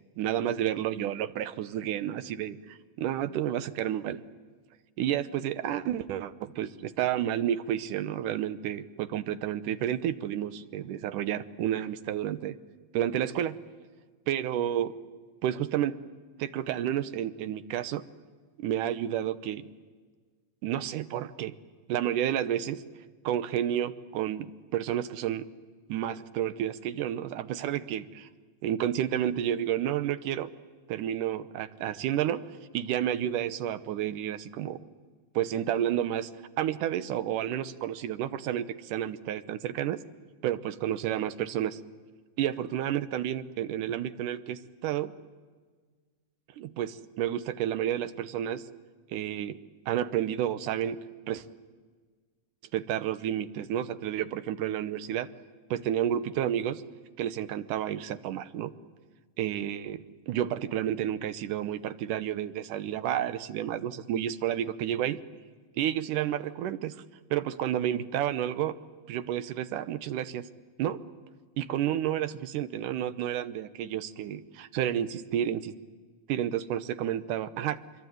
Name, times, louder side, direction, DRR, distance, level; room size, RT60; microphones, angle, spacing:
voice 1, 0.2-4.2 5.0-12.6 12.9-13.6 14.3-15.0 15.4-15.9 16.4-18.0 18.6-19.6 20.6-21.5 21.9-22.8 23.2-25.5 25.9-28.3 28.6-30.5 30.9-32.4 32.7-34.8 35.3-36.3 36.6-40.0 40.4-41.8 42.4-45.1 46.6-48.6 49.1-49.6 49.9-51.0 51.3-51.4 52.7-55.3 55.7-56.8 57.2-58.7 59.4-65.2 65.8-67.0 67.3-68.8 69.1-70.5 70.8-71.0 71.6-75.6 76.3-77.8, right 11 dB, 75° right, 12 dB, 2.3 m, -30 dB
25.5 x 23.0 x 9.2 m, 1.5 s
omnidirectional pair, 4.0 m